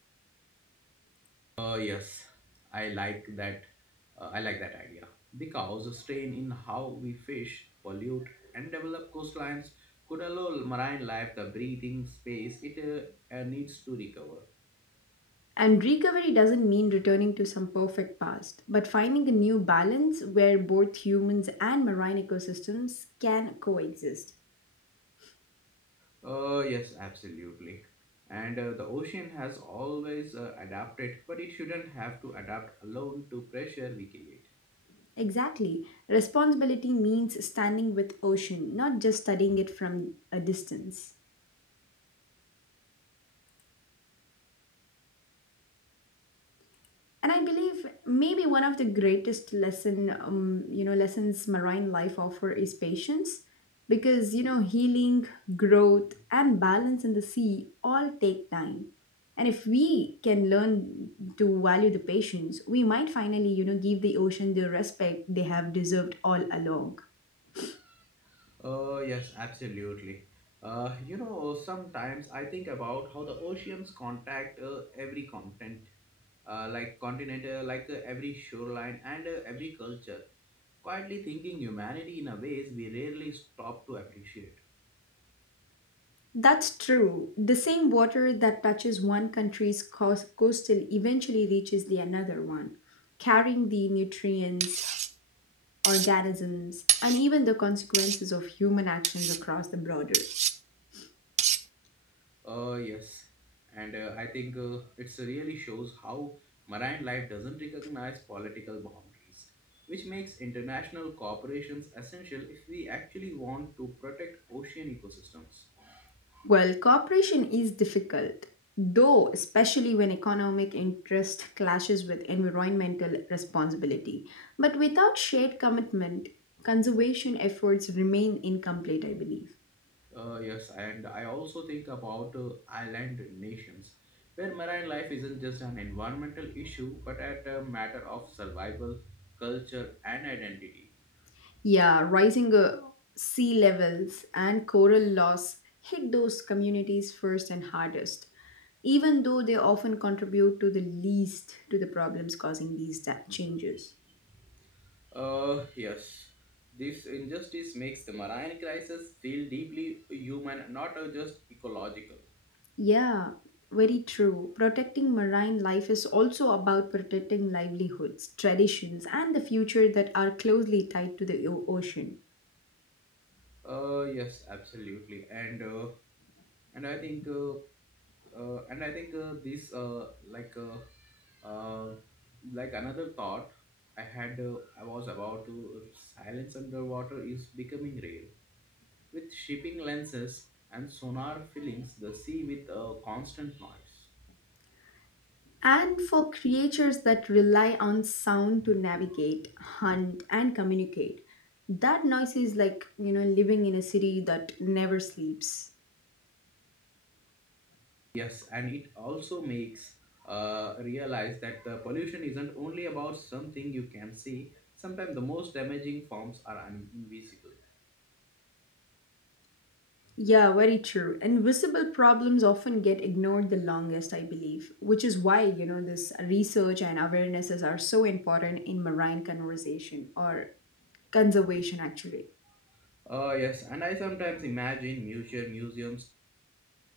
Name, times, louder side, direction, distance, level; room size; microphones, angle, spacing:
voice 1, 1.6-2.3 2.7-3.6 4.2-14.4 26.2-27.8 28.3-34.4 67.7-68.0 68.6-70.2 70.6-75.8 76.5-80.2 80.8-84.5 102.4-103.2 103.7-106.3 106.7-109.0 109.3-109.4 109.9-116.1 116.3-116.5 130.1-133.9 134.4-139.0 139.4-140.9 155.1-156.3 156.7-162.2 173.6-175.9 176.7-177.6 178.3-181.1 181.4-182.0 182.4-183.5 184.0-188.3 189.1-190.4 190.7-194.1 198.6-198.7 208.1-209.9 210.2-214.5 214.8-217.5 232.4-232.5 233.1-236.0, equal, 10° right, 2.9 m, -38 dB
voice 2, 15.6-22.9 23.2-24.2 35.2-40.9 47.2-53.4 53.9-58.8 59.4-66.9 67.6-67.7 86.3-92.7 93.2-95.0 95.8-96.7 97.0-100.2 100.9-101.1 116.4-118.3 118.8-126.2 126.6-129.4 141.6-142.9 143.2-145.5 145.8-148.2 148.8-153.9 162.8-163.3 163.7-172.2 195.6-201.1 201.7-205.6 220.2-230.4 231.1-232.2, left 2 dB, 80° left, 1.8 m, -26 dB
sound 1, 94.6-95.1 95.8-96.1 96.9-97.2 97.9-98.2 99.0-99.4 100.1-100.5 101.4-101.6, right 10 dB, 35° right, 0.5 m, -27 dB
16.5 x 7.8 x 2.9 m
head